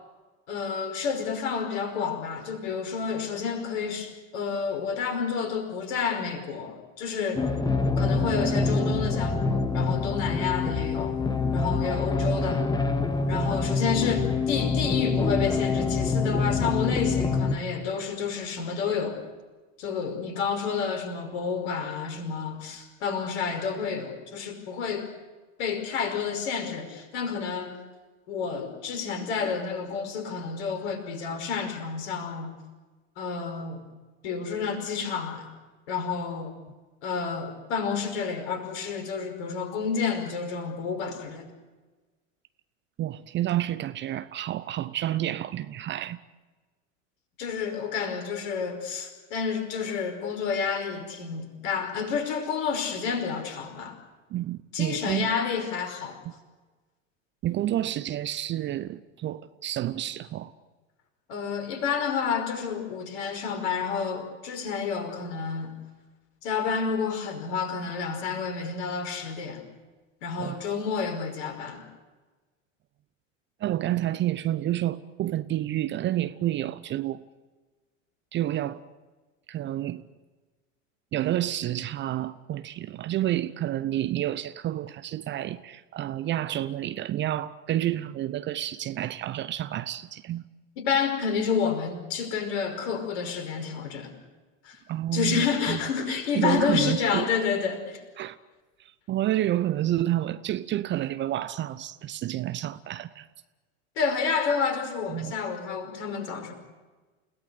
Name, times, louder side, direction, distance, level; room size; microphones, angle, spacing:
voice 1, 0.5-7.4 8.0-11.2 11.5-12.7 13.3-19.2 19.8-25.1 25.6-27.8 28.3-32.5 33.2-33.8 34.2-35.5 35.9-36.5 37.0-41.5 47.4-54.0 54.7-56.2 61.3-65.7 66.4-69.6 70.2-71.8 90.8-94.1 94.6-94.8 95.1-98.0 104.0-106.5, left 6 dB, 55° left, 5.3 m, -30 dB
sound 1, 7.4-17.6, left 4 dB, 10° left, 1.7 m, -26 dB
voice 2, 43.0-46.2 54.3-55.3 56.2-56.3 57.4-60.5 70.4-70.6 73.6-77.2 78.3-78.8 79.5-80.0 81.1-90.4 94.9-95.8 96.3-97.3 98.2-98.4 98.8-103.3 105.1-105.3, right 13 dB, 30° right, 0.8 m, -29 dB
29.5 x 18.0 x 8.1 m
figure-of-eight pair, 75°, 39 cm